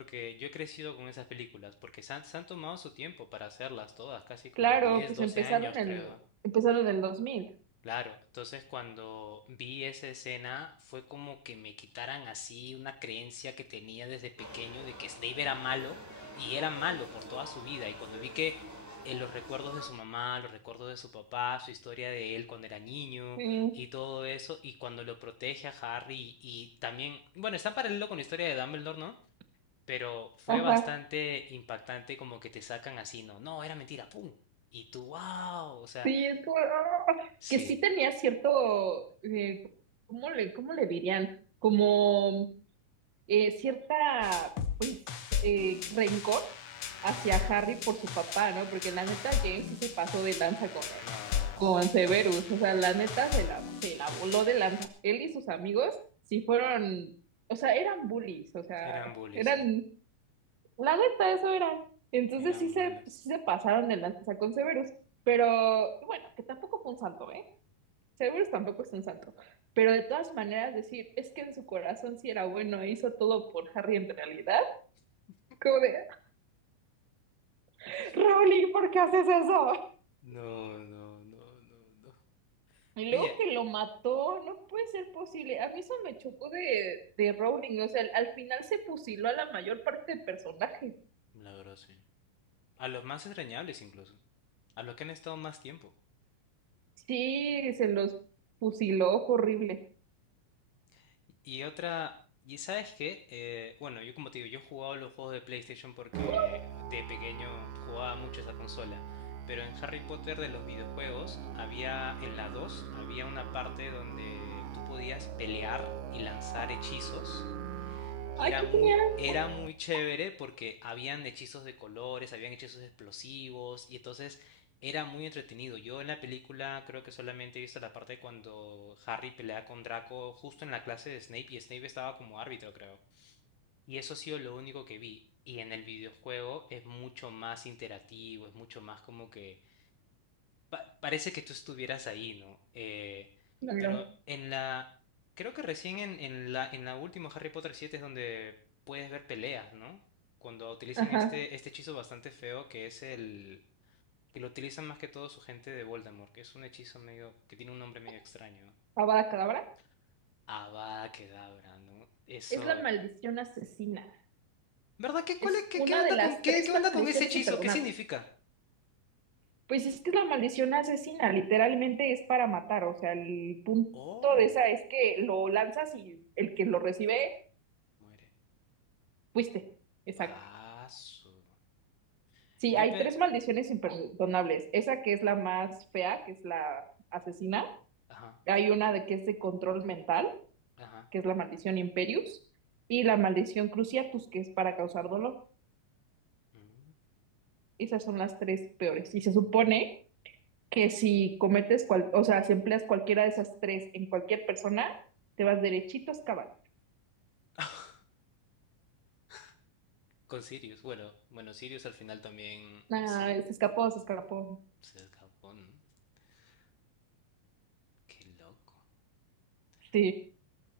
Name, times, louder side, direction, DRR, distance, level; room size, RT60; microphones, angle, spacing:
voice 1, 0.0-6.2 7.8-18.7 19.0-29.1 29.9-34.3 34.7-36.1 37.4-37.8 47.2-47.3 51.0-52.0 58.8-59.5 62.4-63.0 78.0-78.2 80.2-82.1 83.1-83.3 91.3-91.9 92.8-94.2 94.8-95.9 100.9-101.1 101.4-102.1 102.5-106.6 106.9-117.5 117.8-133.4 133.9-135.2 135.5-139.8 140.7-143.3 143.8-144.9 145.4-148.5 148.9-150.0 150.4-153.6 154.3-158.7 160.5-162.8 165.0-168.3 173.9-174.5 178.0-178.3 180.2-181.4 182.3-182.5 182.8-183.1 188.1-188.4 190.8-191.1 196.5-196.9 207.6-208.0 209.3-209.5 210.3-213.4 214.8-215.8 216.3-216.6 218.1-218.5, left 10 dB, 75° left, 10 dB, 2.4 m, -40 dB
voice 2, 4.6-6.1 6.4-7.5 23.4-23.7 30.5-30.8 36.0-39.6 40.1-41.3 41.6-42.5 43.3-44.5 44.8-45.0 45.4-46.4 47.0-51.1 51.6-55.9 56.3-57.1 57.5-59.1 59.3-59.8 60.8-61.8 62.1-64.9 65.3-66.2 66.5-66.6 66.8-67.4 68.2-69.5 69.8-74.7 75.6-76.0 77.8-79.8 83.0-90.9 97.1-98.1 98.6-99.8 106.3-106.5 118.4-119.1 143.6-144.0 151.0-151.3 159.0-159.6 162.5-164.0 165.8-166.8 167.6-167.8 169.7-173.8 174.2-177.3 179.3-179.6 180.2-180.3 182.6-186.8 187.1-187.7 188.5-190.3 191.1-192.4 192.9-195.3 197.8-199.9 200.7-204.9 205.4-206.4 212.9-214.6 219.9-220.1, right 8 dB, 45° right, 10 dB, 1.6 m, -29 dB
sound 1, 14.4-19.9, equal, 5° right, 4.1 m, -46 dB
sound 2, 44.2-54.9, left 8 dB, 55° left, 1.7 m, -36 dB
Musical instrument, 106.1-119.7, right 9 dB, 70° right, 2.3 m, -41 dB
18.5 x 14.5 x 4.3 m, 0.37 s
omnidirectional pair, 3.8 m